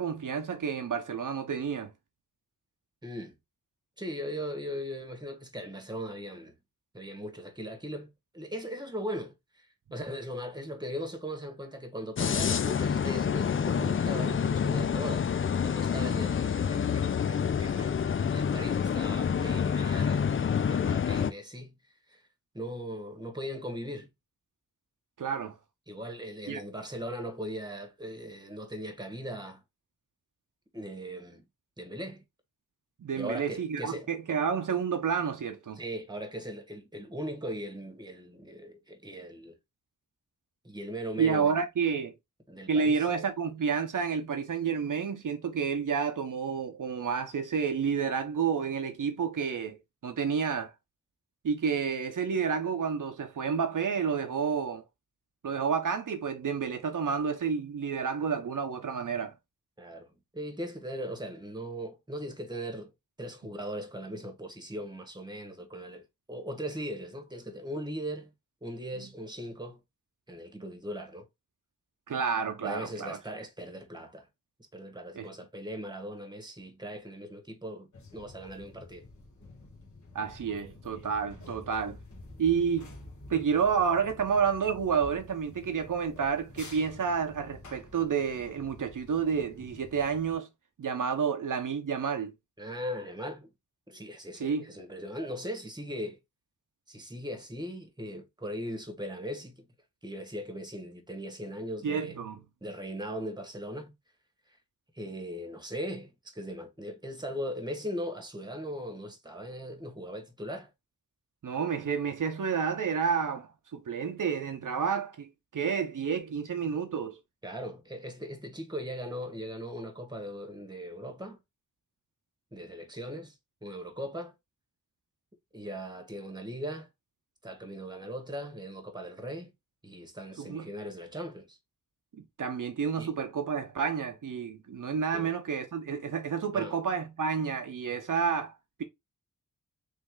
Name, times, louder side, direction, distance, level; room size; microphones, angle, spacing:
voice 1, 0.0-1.9 25.2-25.5 26.5-26.6 33.0-35.8 41.2-42.1 42.7-49.8 50.0-50.7 51.4-54.8 55.4-59.3 72.1-73.2 75.2-75.3 80.1-82.0 82.4-82.9 83.3-90.5 90.8-92.3 94.4-94.7 101.8-102.4 111.4-117.2 130.4-130.7 132.2-138.5, right 6 dB, 75° right, 0.8 m, -30 dB
voice 2, 3.0-3.4 4.0-6.5 6.9-8.1 8.3-9.7 9.9-15.3 15.6-21.8 22.1-22.2 22.5-24.1 25.9-29.6 30.7-31.4 31.8-32.2 33.1-34.1 35.8-39.6 40.6-41.6 42.5-43.3 59.8-62.9 63.2-68.3 68.6-69.8 70.3-71.3 72.6-74.3 74.7-79.0 92.6-93.5 93.9-96.2 96.9-99.7 100.0-102.2 102.6-103.9 104.9-110.7 117.4-121.4 122.5-123.3 123.6-124.3 125.5-126.9 127.4-129.5 129.8-131.6 133.0-133.1 135.1-135.3 136.5-136.7, equal, 15° right, 1.4 m, -39 dB
sound 1, 12.2-21.3, left 7 dB, 40° left, 0.4 m, -28 dB
sound 2, 77.9-90.4, left 2 dB, 65° left, 1.7 m, -49 dB
3.7 x 3.1 x 3.7 m
wide cardioid pair, 75°, 32 cm